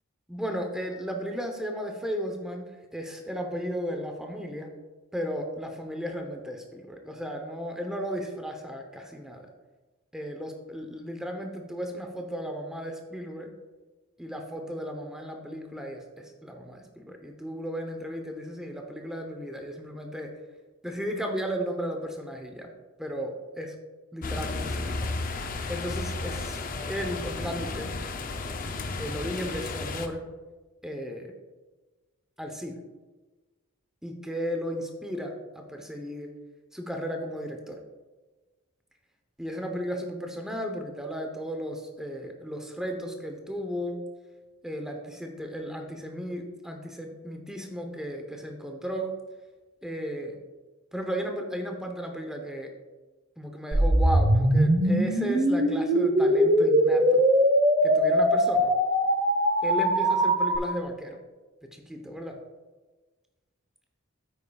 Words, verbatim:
Bueno, eh, la película se llama The Fablesman, es el apellido de la familia, pero la familia realmente es Spielberg. O sea, no, él no lo disfraza casi nada. Eh, los, literalmente tú ves una foto de la mamá de Spielberg y la foto de la mamá en la película y es, es la mamá de Spielberg. Y tú lo ves en entrevista y dices, sí, la película de mi vida. Yo simplemente decidí cambiarle el nombre a los personajes y ya, pero es literalmente su mamá. Entonces es él totalmente el origen de su amor eh, al cine y que lo inspira a perseguir su carrera como director. Y es una película súper personal porque te habla de todos los, eh, los retos que él tuvo, el, antisete- el antisemi- antisemitismo que, que se encontró. Eh, por ejemplo, hay una, hay una parte de la película que como que me dejó wow, como que esa es la clase de talento innato que tuviera una persona. Él empieza a hacer películas de vaquero, de chiquito, ¿verdad?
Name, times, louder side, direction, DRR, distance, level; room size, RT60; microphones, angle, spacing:
voice 1, 0.3-4.7 5.1-9.5 10.1-13.5 14.2-20.3 20.8-22.7 23.0-23.8 24.1-25.1 25.7-27.9 29.0-30.2 30.8-31.3 32.4-32.8 34.0-36.3 36.7-37.8 39.4-44.0 44.6-49.2 49.8-50.4 50.9-52.7 53.4-57.2 57.8-58.7 59.6-61.2 61.7-62.4, equal, ahead, 3 dB, 0.8 m, -35 dB
sound 1, 24.2-30.1, left 3 dB, 40° left, 0.5 m, -33 dB
going-up-chirp, 53.7-60.6, equal, 30° right, 1.0 m, -21 dB
9.2 x 8.6 x 2.3 m, 1.3 s
head